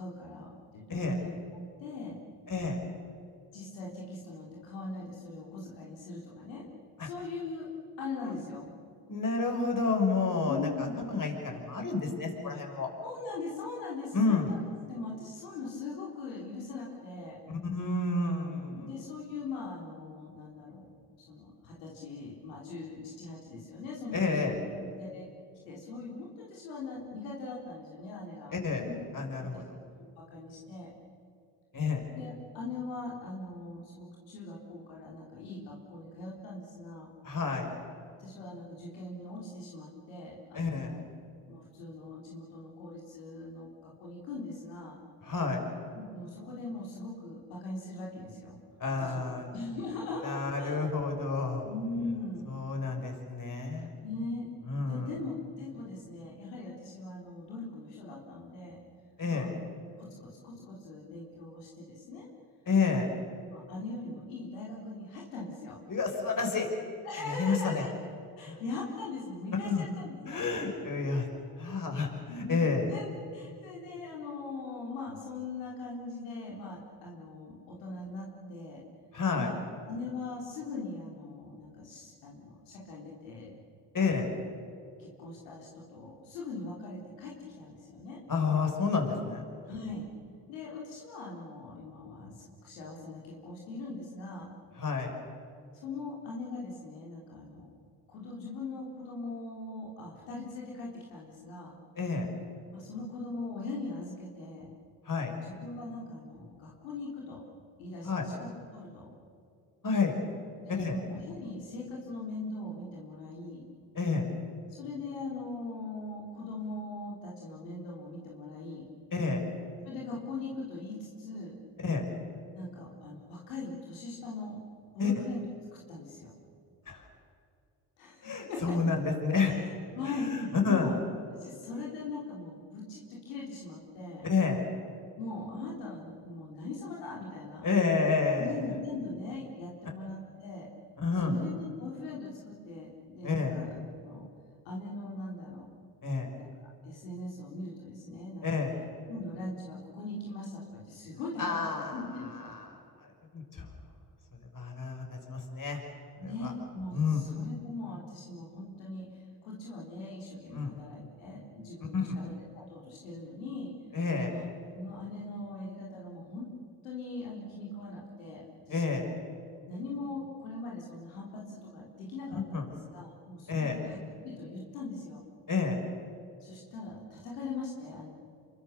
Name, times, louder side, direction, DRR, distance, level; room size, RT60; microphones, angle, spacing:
voice 1, 0.0-2.2 3.5-6.7 7.0-7.7 8.0-8.7 10.5-11.1 13.0-14.6 14.9-17.4 18.7-20.9 21.3-25.3 25.7-29.0 29.4-29.5 30.0-30.9 32.2-37.1 38.2-41.0 41.5-45.0 45.9-48.6 49.0-49.2 49.5-50.9 51.7-52.5 54.0-58.8 59.3-59.5 60.0-62.3 62.9-63.1 63.5-65.8 67.0-67.9 68.4-70.5 72.3-73.1 73.3-78.8 79.4-79.6 79.9-83.5 84.0-84.4 85.0-87.3 87.6-88.2 89.7-90.1 90.5-94.5 95.8-97.7 98.1-101.7 102.7-104.7 105.4-107.4 107.8-109.1 110.6-113.6 114.7-118.9 119.8-121.6 122.5-124.6 124.9-126.3 128.0-128.7 129.4-129.7 129.9-130.9 131.4-134.3 135.2-137.7 138.4-140.7 141.2-143.7 144.0-144.3 144.7-145.6 146.4-146.5 146.8-148.5 149.1-152.5 156.2-162.3 162.7-163.7 164.3-164.4 164.7-166.5 166.8-169.1 169.7-174.0 174.2-175.2 176.4-178.1, left 3 dB, 85° left, -3 dB, 3.9 m, -41 dB
voice 2, 2.5-2.8 7.0-7.1 8.2-8.3 9.1-12.9 14.1-14.5 17.5-18.9 24.1-24.5 28.5-28.9 29.1-29.6 31.7-32.0 37.2-37.7 40.5-40.9 45.2-45.6 48.8-49.6 50.2-51.7 52.5-53.9 54.7-55.1 59.2-59.5 62.7-63.1 65.9-66.7 67.2-67.8 68.4-68.6 69.6-69.8 70.2-71.3 71.6-72.9 79.1-79.5 83.9-84.3 88.3-89.4 94.8-95.1 102.0-102.3 105.0-105.3 108.0-108.2 109.8-110.1 110.8-111.0 113.9-114.2 119.1-119.4 121.8-122.0 125.0-125.1 126.9-127.0 128.2-129.0 129.2-129.5 130.0-130.9 134.2-134.6 137.6-138.5 141.0-141.4 143.2-143.5 146.0-146.3 148.4-148.7 151.4-153.6 154.5-155.8 156.2-156.5 156.9-157.2 160.5-160.7 161.9-162.2 163.9-164.3 168.7-169.0 172.5-172.6 173.5-173.8 175.5-175.8, left 4 dB, 45° left, 2 dB, 6.6 m, -30 dB
28.5 x 23.5 x 6.9 m, 2.4 s
hypercardioid pair, 55°, 45 cm